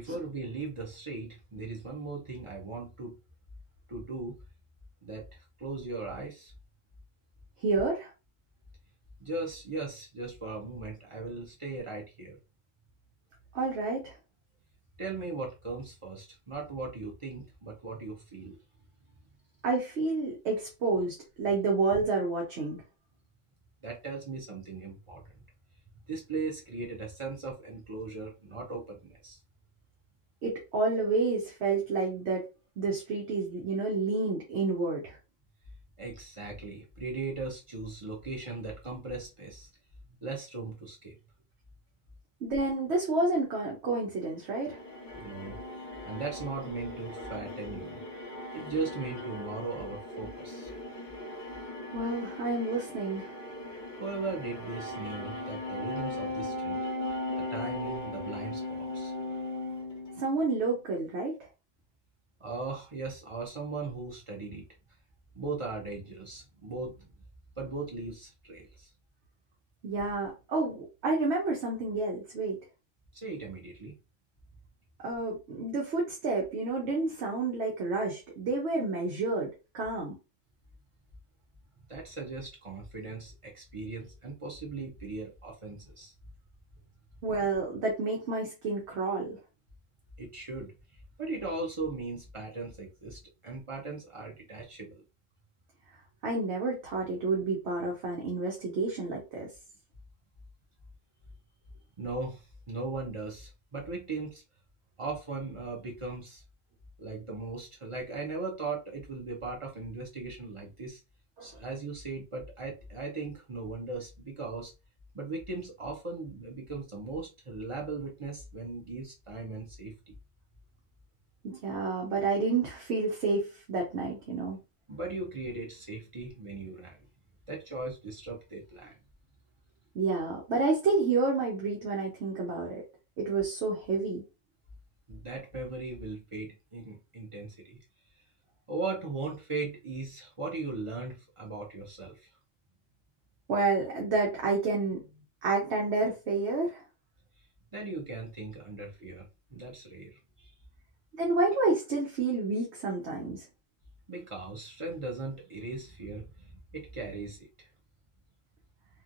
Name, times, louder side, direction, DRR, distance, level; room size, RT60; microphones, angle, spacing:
voice 1, 0.0-3.1 3.9-4.3 5.0-5.3 5.6-6.5 9.2-12.4 15.0-18.6 23.8-25.3 26.1-29.4 36.0-39.7 40.2-41.2 45.2-45.6 46.0-48.0 48.5-50.7 54.0-56.8 57.4-59.1 62.4-64.6 65.3-67.1 67.6-68.9 73.1-73.9 81.9-86.1 90.2-90.7 91.2-95.0 102.0-104.4 105.0-106.4 107.0-111.0 111.4-114.7 115.1-120.1 124.9-127.1 127.5-129.0 135.1-137.8 138.7-142.2 147.7-150.5 154.1-157.7, right 3 dB, 30° right, -1 dB, 0.7 m, -38 dB
voice 2, 7.6-8.1 13.5-14.1 19.6-22.8 30.4-32.4 32.8-35.2 42.4-44.8 51.9-53.3 60.2-61.4 69.8-72.6 75.0-80.2 87.2-89.4 96.2-99.5 111.4-111.5 121.4-124.6 129.9-132.8 133.2-134.2 143.5-145.0 145.4-146.8 151.2-153.4, right 3 dB, 65° right, -1 dB, 1.0 m, -29 dB
Viola C noise short, 44.4-60.7, left 1 dB, 45° left, 0.7 m, -38 dB
3.1 x 2.4 x 2.5 m, 0.28 s
omnidirectional pair, 1.3 m